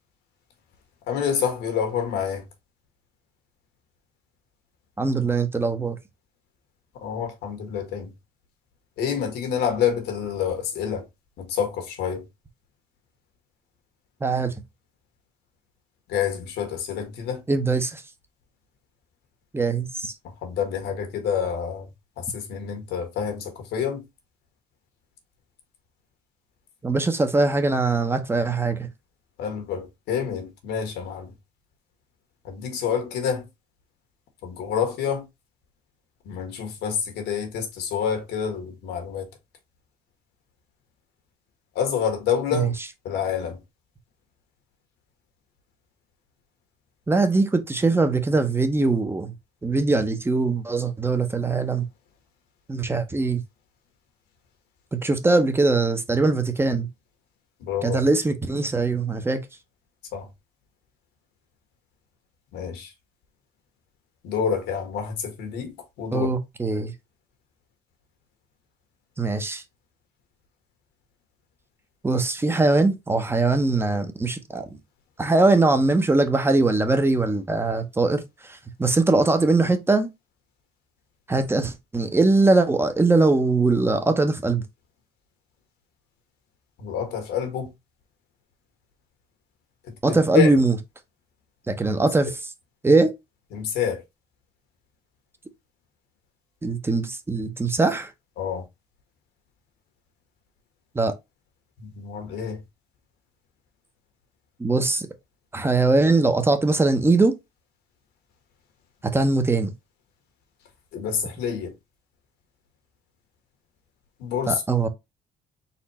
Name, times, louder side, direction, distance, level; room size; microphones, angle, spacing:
voice 1, 1.1-2.5 7.0-8.1 9.0-11.1 11.4-12.2 16.1-17.4 20.2-21.9 22.2-24.0 29.4-31.3 32.4-33.5 34.4-35.2 36.2-39.3 41.7-42.7 43.0-43.6 57.6-58.0 60.1-60.3 62.5-62.9 64.2-66.3 86.8-87.7 90.1-90.5 93.5-94.0 98.4-98.6 101.8-102.6 110.9-111.7 114.2-114.6, left 7 dB, 85° left, 1.5 m, -28 dB
voice 2, 5.0-6.0 14.2-14.5 17.5-18.0 19.5-20.1 26.8-28.9 42.5-42.7 47.1-49.3 49.6-51.8 52.7-53.4 54.9-56.9 57.8-59.4 66.1-66.9 69.2-69.6 72.0-74.7 75.2-80.1 81.3-84.6 90.0-90.8 91.7-92.4 92.8-93.1 96.6-98.1 100.9-101.1 104.6-105.1 105.5-107.4 109.1-109.7 114.5-114.9, right 3 dB, 15° right, 0.8 m, -21 dB
4.2 x 2.5 x 4.2 m
cardioid pair, 110°, 17 cm